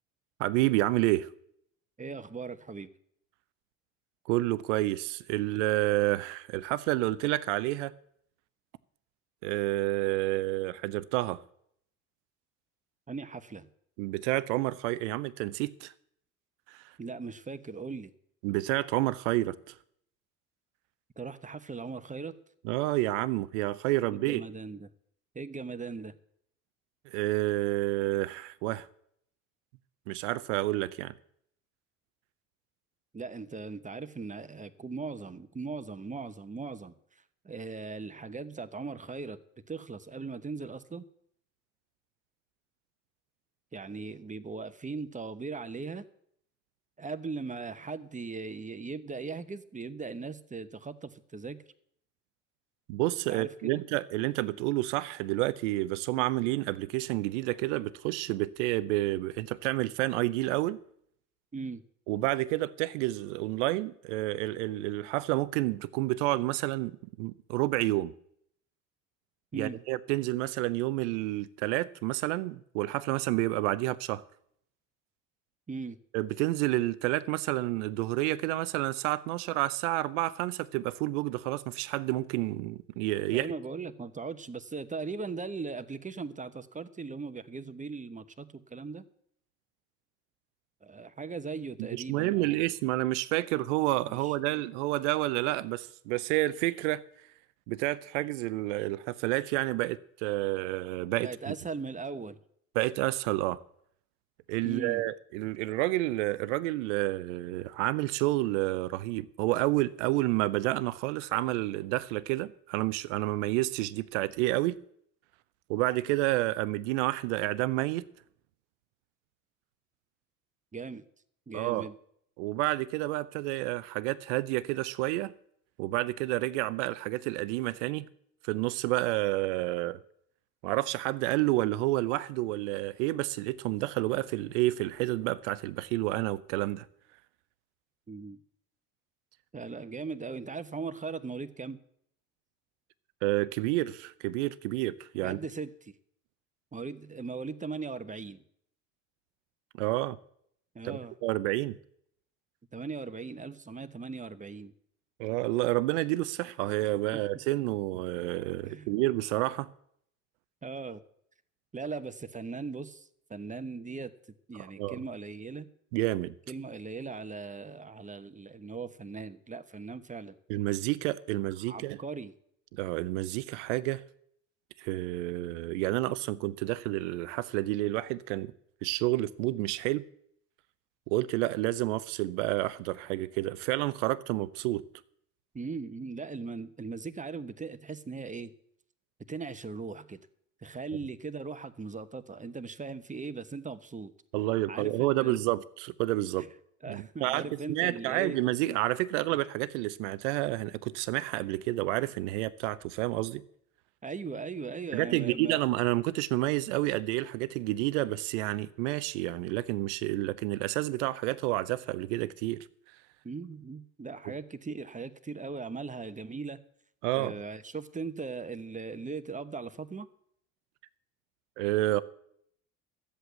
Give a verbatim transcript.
حبيبي عامل ايه؟ ايه اخبارك حبيبي؟ كله كويس. ال- الحفلة اللي قلت لك عليها، آه، حضرتها. انهي حفلة؟ بتاعت عمر خيرت يا عم، انت نسيت؟ لا مش فاكر، قول لي. بتاعت عمر خيرت. انت رحت حفلة لعمر خيرت؟ اه يا عم، يا خيرت ايه بيه. الجمدان ده؟ ايه الجمدان ده؟ آه، واه، مش عارف اقول لك يعني. لا انت انت عارف ان كو- معظم معظم معظم معظم آه، الحاجات بتاعت عمر خيرت بتخلص قبل ما تنزل اصلا. يعني بيبقوا واقفين طوابير عليها قبل ما حد ي- ي- يبدأ يحجز، بيبدأ الناس ت- تخطف التذاكر. بص، انت آه، عارف اللي كده؟ انت اللي انت بتقوله صح دلوقتي، بس هم عاملين ابلكيشن جديدة كده، بتخش بت... ب... ب... انت بتعمل فان اي دي الاول، امم. وبعد كده بتحجز اونلاين. آه، ال- ال- الحفلة ممكن تكون بتقعد مثلا ربع يوم. يعني امم. هي بتنزل مثلا يوم الثلاث مثلا، والحفلة مثلا بيبقى بعديها بشهر. امم. آه، بتنزل الثلاث مثلا الظهرية كده، مثلا الساعة اتناشر على الساعة اربعة خمسة بتبقى فول بوكد خلاص، مفيش حد ممكن ي- اي ما يحجز. بقول لك ما بتقعدش، بس تقريبا ده الابلكيشن بتاع تذكرتي اللي هم بيحجزوا بيه الماتشات والكلام ده. آه، حاجه زيه مش تقريبا مهم او. الاسم، انا مش فاكر هو هو مش. ده هو ده ولا لا، بس بس هي الفكرة بتاعت حجز ال- الحفلات يعني بقت آه، بقت بقت اسهل من الاول. بقت اسهل. اه ال- امم. ال- الراجل الراجل آه، عامل شغل آه، رهيب. هو اول اول ما بدأنا خالص عمل دخلة كده، انا مش انا ما ميزتش دي بتاعت ايه قوي. وبعد كده قام مدينا واحدة اعدام ميت. جامد. جامد. اه وبعد كده بقى ابتدى حاجات هادية كده شوية، وبعد كده رجع بقى الحاجات القديمة تاني في النص بقى. آه، معرفش حد قال له ولا هو لوحده ولا ايه، بس لقيتهم دخلوا بقى في الايه في الحتت بقى بتاعت البخيل وانا والكلام ده. مم. لا لا، جامد قوي. انت عارف عمر خيرت مواليد كام؟ آه، كبير كبير كبير قد يعني. ستي. مواليد مواليد تمانية واربعين. اه اه. تمانية واربعين. تمانية واربعين ألف وتسعمية وتمانية واربعين. اه الله ربنا يديله الصحة، هي بقى سنه آه كبير بصراحة. اه. لا لا، بس فنان، بص فنان ديت يعني اه كلمة قليلة. جامد. كلمة قليلة على على ال- ان هو فنان، لا فنان فعلا. المزيكا المزيكا عبقري. اه المزيكا حاجة. آه يعني انا اصلا كنت داخل الحفلة دي ليه، الواحد كان في الشغل في مود مش حلو، وقلت لا لازم افصل بقى احضر حاجة كده، فعلا خرجت مبسوط. امم. لا الم- المزيكا، عارف بت... تحس ان هي ايه؟ بتنعش الروح كده. تخلي كده روحك مزقططة، انت مش فاهم في ايه بس انت مبسوط. الله يبقى عارف هو ده انت. بالظبط، هو ده بالظبط. قعدت عارف انت سمعت اللي عادي ايه؟ مزيكا، على فكرة أغلب الحاجات اللي سمعتها أنا كنت سامعها قبل كده وعارف إن هي بتاعته، فاهم قصدي؟ ايوه ايوه ايوه. الحاجات ما... الجديدة أنا ما... أنا ما كنتش مميز قوي قد إيه الحاجات الجديدة، بس يعني ماشي يعني، لكن مش لكن الأساس بتاعه حاجات هو عزفها قبل كده كتير. مم. لا حاجات كتير، حاجات كتير قوي عملها جميلة. آه آه، شفت انت ال- ليلة القبض على فاطمة؟ آه،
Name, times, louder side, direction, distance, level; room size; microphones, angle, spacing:
voice 1, 0.4-1.3 4.3-7.9 9.4-11.4 14.0-15.9 16.7-17.0 18.4-19.7 22.6-24.4 27.1-28.9 30.1-31.1 52.9-60.8 62.1-68.1 69.5-74.2 76.1-83.5 91.8-97.0 97.7-101.5 102.7-103.6 104.5-114.8 115.7-118.1 121.5-121.9 122.4-125.3 125.8-128.0 128.4-130.0 130.6-136.9 143.2-145.4 149.8-150.2 150.8-151.8 155.2-159.7 164.8-165.0 165.9-166.3 170.5-172.0 172.7-174.0 174.8-178.5 178.8-180.0 181.1-184.8 194.3-196.5 196.9-203.4 204.9-212.7 217.0-217.3 221.6-222.0, right 18 dB, 80° right, 0.6 m, -29 dB
voice 2, 2.0-2.9 13.1-13.7 17.0-18.1 21.2-22.3 24.1-24.9 25.3-26.1 33.1-36.9 37.4-39.4 39.7-41.1 43.7-46.0 47.0-51.6 53.3-53.8 61.5-61.8 69.5-69.8 75.7-76.0 83.3-89.0 90.8-92.7 94.1-94.6 101.2-102.4 104.6-105.0 120.7-121.0 121.5-121.9 138.1-138.4 139.5-141.8 145.2-145.9 146.7-148.4 150.7-151.2 152.7-154.7 157.1-157.2 158.6-158.9 160.6-161.0 161.7-164.1 164.5-165.7 166.5-170.3 171.6-172.3 185.5-188.5 189.3-190.2 190.6-194.1 194.7-195.4 196.8-198.4 204.0-205.6 213.2-216.6 217.1-220.1, right 4 dB, 20° right, 1.1 m, -39 dB
12.5 x 8.1 x 8.0 m
hypercardioid pair, 65°, 36 cm